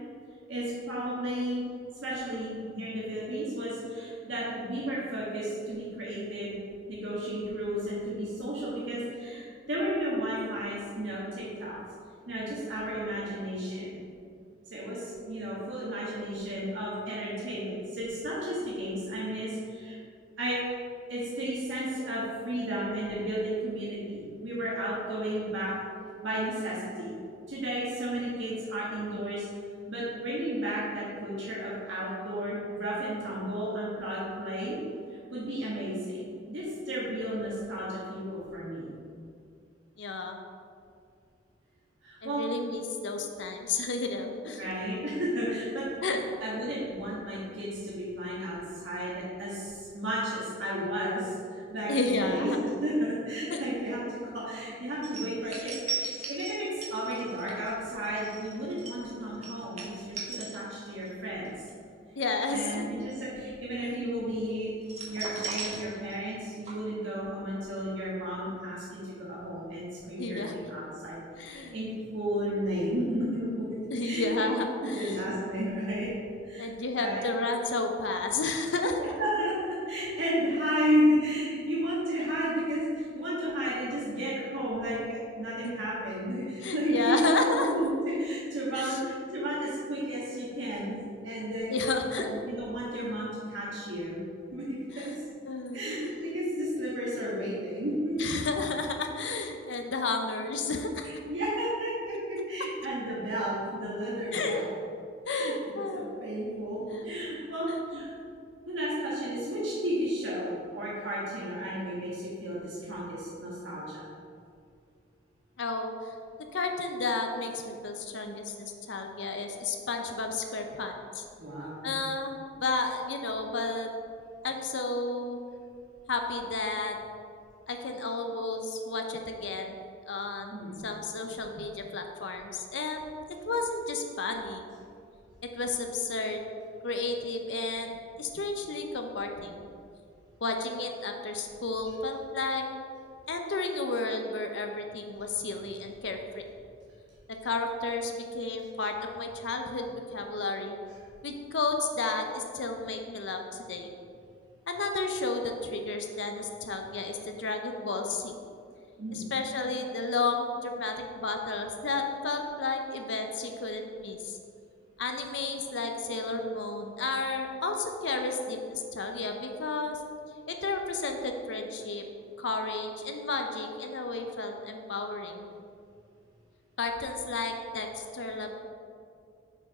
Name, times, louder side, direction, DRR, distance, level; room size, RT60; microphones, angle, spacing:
voice 1, 0.5-1.6 2.0-6.6 6.9-11.8 12.3-14.0 14.7-20.0 20.4-20.6 21.1-25.7 26.2-27.2 27.5-29.5 29.9-34.8 35.1-38.9 42.0-42.5 44.6-52.5 52.8-61.5 62.5-64.7 65.1-74.5 74.8-76.1 76.4-77.3 79.0-87.2 87.5-91.0 91.2-91.7 92.1-94.2 94.5-95.1 95.7-98.2 101.0-104.7 105.3-108.1 108.7-114.0 121.4-121.9 130.5-130.9 159.0-159.2, equal, 85° right, -7 dB, 1.6 m, -33 dB
voice 2, 40.0-40.4 42.2-44.6 46.0-46.3 51.9-52.8 53.5-53.6 62.2-62.9 70.2-70.6 71.4-71.8 73.9-75.2 76.6-79.0 85.6-85.7 86.6-87.7 88.7-89.1 91.7-92.3 94.9-95.2 95.5-95.8 98.2-101.1 104.3-104.6 105.3-106.2 106.9-107.1 115.6-115.9 116.5-118.4 118.9-121.2 121.8-123.9 124.4-125.4 126.1-127.0 127.7-129.8 130.1-130.6 130.8-133.1 133.4-134.6 135.5-136.4 136.8-139.7 140.4-142.7 143.3-146.4 147.4-150.8 151.2-153.4 153.7-153.9 154.7-158.3 159.1-164.4 165.0-170.0 170.5-172.0 172.4-175.5 176.8-178.6, left 3 dB, 75° left, 5 dB, 0.6 m, -32 dB
sound 1, 55.0-61.1 61.4-61.7 64.8-66.4 66.6-66.7, right 5 dB, 35° right, 1.1 m, -37 dB
7.1 x 4.6 x 5.4 m, 2.3 s
head